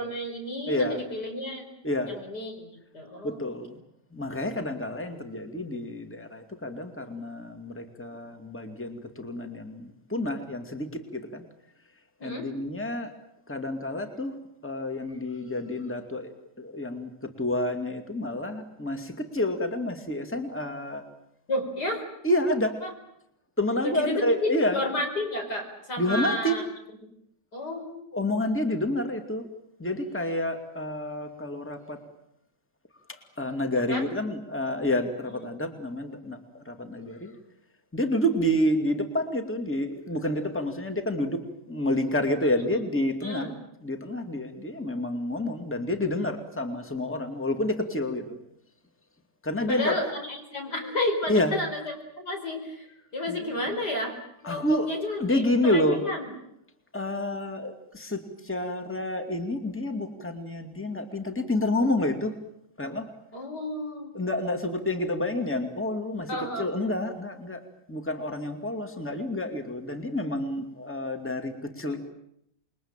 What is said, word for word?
Sama yang ini yeah. nanti dipilihnya yeah. yang ini gitu. Betul. Makanya kadang-kala yang terjadi di daerah itu kadang karena mereka bagian keturunan yang punah, yang sedikit gitu kan. Endingnya kadang-kala tuh uh, yang dijadiin datua, yang ketuanya itu malah masih kecil, kadang masih S M A. Oh iya? Iya ada. Temen aku ada. Iya. Dihormati nggak Kak? Sama... Dihormati. Oh. Omongan dia didengar itu. Jadi kayak uh, kalau rapat Uh, nagari itu kan uh, ya rapat adat namanya na- rapat nagari, dia duduk di di depan gitu, di bukan di depan, maksudnya dia kan duduk melingkar gitu ya, dia di tengah di tengah dia dia memang ngomong dan dia didengar sama semua orang walaupun dia kecil gitu, karena dia padahal anak S M A, padahal iya. anak S M A masih dia masih gimana ya, aku dia gini loh. Uh, secara ini dia bukannya dia nggak pintar, dia pintar ngomong loh itu. Karena oh. nggak nggak seperti yang kita bayangin, oh lu masih oh. kecil, enggak enggak enggak bukan orang yang polos, enggak juga gitu, dan dia memang uh, dari kecil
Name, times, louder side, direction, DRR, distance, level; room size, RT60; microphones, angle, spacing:
voice 1, 0.0-1.7 2.1-2.7 2.9-3.5 12.2-12.5 21.5-22.0 22.8-22.9 23.8-24.2 24.4-26.6 27.5-28.1 33.9-34.0 35.4-35.5 42.7-42.8 43.2-43.5 49.7-52.8 53.1-54.1 54.4-56.3 63.3-64.1 66.3-66.7, left 1 dB, 80° left, 3 dB, 5.6 m, -32 dB
voice 2, 0.7-1.0 1.8-2.2 3.2-3.8 4.1-11.4 12.2-13.1 13.5-14.3 14.6-16.3 16.6-21.1 22.2-22.8 23.6-24.8 26.0-26.6 28.1-29.5 29.8-32.0 33.1-37.3 37.9-43.5 43.8-48.4 49.4-50.0 51.3-51.5 53.3-53.4 54.4-54.9 55.2-56.1 56.9-62.3 62.8-63.1 64.1-66.3 66.6-67.6 67.9-72.0, left 1 dB, 5° left, 6 dB, 2.5 m, -29 dB
28.0 x 22.0 x 9.0 m, 0.77 s
omnidirectional pair, 1.7 m